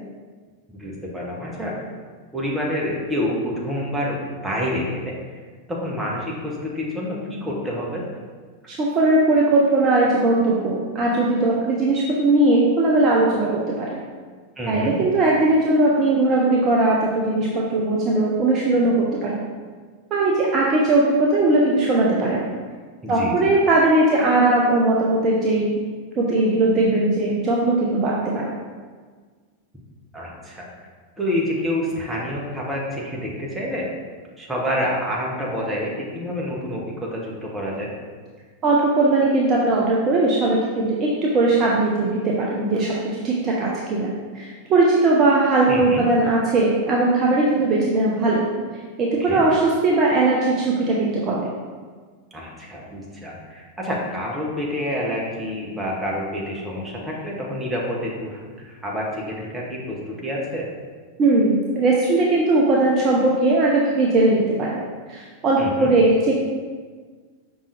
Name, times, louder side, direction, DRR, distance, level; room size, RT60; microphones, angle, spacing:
voice 1, 0.7-1.7 2.3-5.2 5.7-8.0 14.6-15.0 23.0-23.5 30.1-30.7 31.2-33.9 34.4-37.9 45.7-46.0 49.2-49.4 52.3-60.7 65.6-65.9, equal, 10° right, -4 dB, 0.9 m, -28 dB
voice 2, 8.7-14.0 14.7-19.5 20.1-22.5 23.1-25.8 26.2-28.5 38.6-48.5 49.0-51.5 61.2-64.8 65.1-66.4, right 2 dB, 30° right, -4 dB, 0.5 m, -19 dB
5.2 x 2.6 x 3.3 m, 1.5 s
figure-of-eight pair, 90°, 0 cm